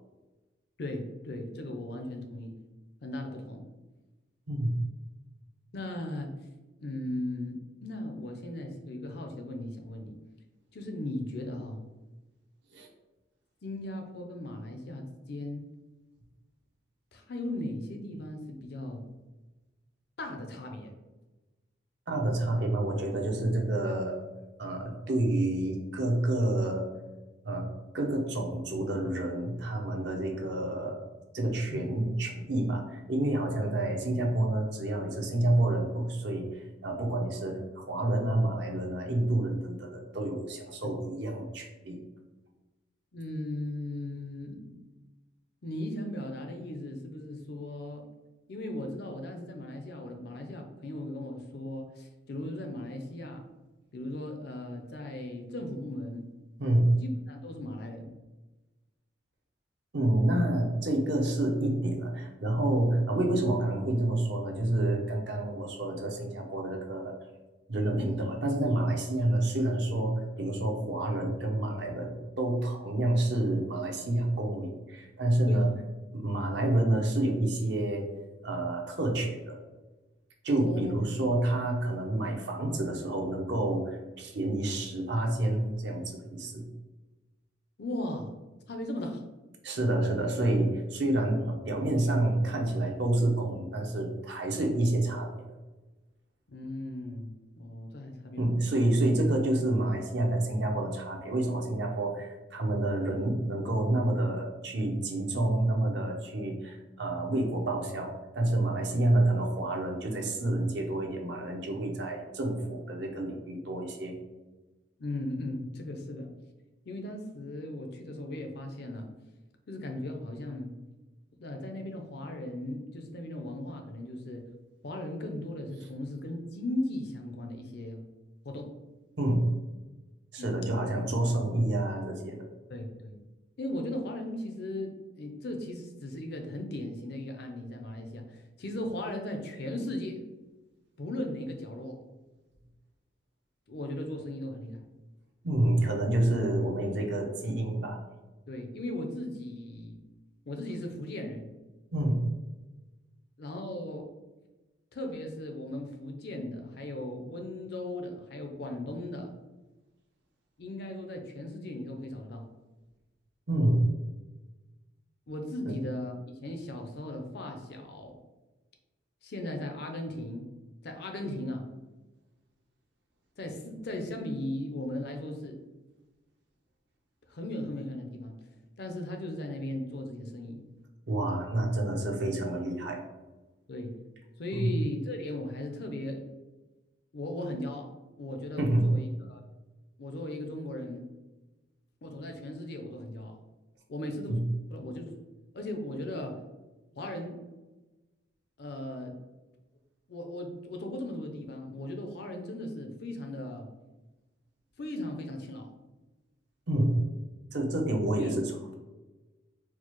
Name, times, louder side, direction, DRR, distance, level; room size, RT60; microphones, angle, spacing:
voice 1, 0.8-2.5 3.0-3.7 5.7-6.3 6.8-10.1 10.7-11.8 13.6-15.6 17.1-19.0 20.2-20.9 31.7-31.9 43.1-44.7 45.6-48.0 48.5-53.4 53.9-56.3 57.0-58.1 67.9-68.2 75.5-75.7 80.5-81.0 87.8-88.3 88.7-89.2 96.5-98.8 115.0-116.3 116.9-119.1 119.7-120.7 121.4-124.5 124.8-128.0 128.4-128.7 130.4-130.5 132.7-133.2 133.6-140.2 141.0-142.0 143.7-144.8 148.5-150.0 150.5-151.5 153.4-154.0 154.9-159.3 160.6-162.4 165.3-166.1 166.4-168.2 169.2-170.4 170.8-171.6 173.4-175.6 177.3-178.3 178.8-180.6 183.7-183.9 184.4-186.3 187.1-187.9 188.2-189.4 190.0-191.0 192.0-193.3 193.9-194.4 194.7-195.2 195.5-196.4 196.9-197.4 198.6-199.1 200.1-203.7 204.8-205.7 208.2-208.3, left 1 dB, 55° left, 4 dB, 0.5 m, -37 dB
voice 2, 22.1-24.3 24.6-26.9 27.4-27.7 27.9-31.0 31.3-42.0 56.6-57.0 59.9-67.1 67.7-75.7 76.1-78.1 78.4-79.6 80.4-86.7 89.6-95.4 98.4-114.2 129.2-129.5 130.3-132.4 145.4-148.0 151.9-152.3 163.5-163.9 165.7-165.8 181.1-183.0 184.5-184.7 188.6-188.9 194.3-194.5 206.7-207.0 207.5-208.7, right 1 dB, 60° right, 1 dB, 0.6 m, -28 dB
4.5 x 2.0 x 3.0 m, 1.1 s
head